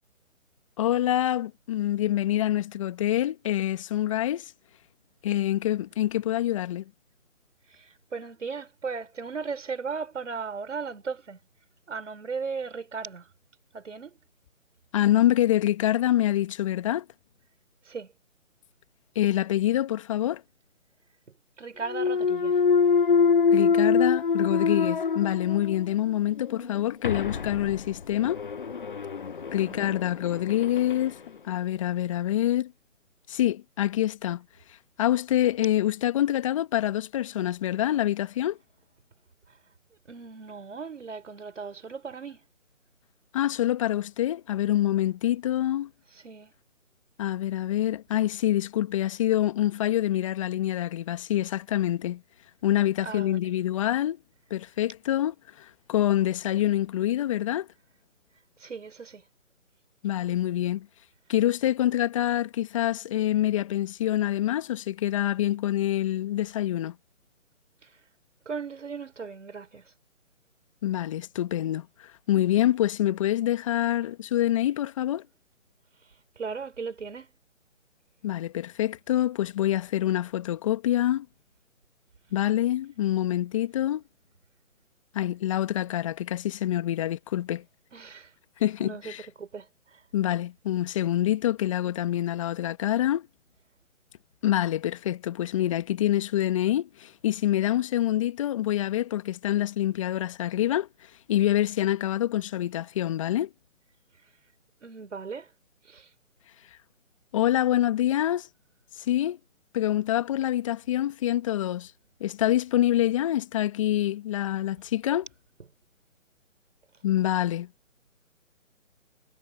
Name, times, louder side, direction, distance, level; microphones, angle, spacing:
voice 1, 0.8-4.5 5.2-6.8 14.9-17.1 19.1-20.4 23.5-28.4 29.5-31.1 31.4-32.7 33.3-34.4 35.0-38.6 43.3-45.9 47.2-52.2 52.6-54.2 54.5-57.7 60.0-60.9 61.3-66.9 70.8-75.2 78.2-81.2 82.3-84.0 85.1-87.6 88.6-89.3 90.1-93.3 94.4-100.9 101.3-103.5 107.3-108.5 109.0-109.4 109.7-111.9 112.2-115.3 117.0-117.7, left 13 dB, 25° left, 1.7 m, -26 dB
voice 2, 7.7-11.4 11.9-13.3 13.7-14.2 17.8-18.1 21.6-22.6 29.6-29.9 40.1-42.4 46.2-46.5 53.0-53.4 58.6-59.2 68.4-69.8 76.4-77.3 87.9-88.3 88.8-90.0 104.8-105.5 105.8-106.1, right 5 dB, 60° right, 4.8 m, -37 dB
Thump thud, 21.9-25.9 26.4-31.0, left 5 dB, 40° left, 0.5 m, -25 dB
figure-of-eight pair, 155°, 40 cm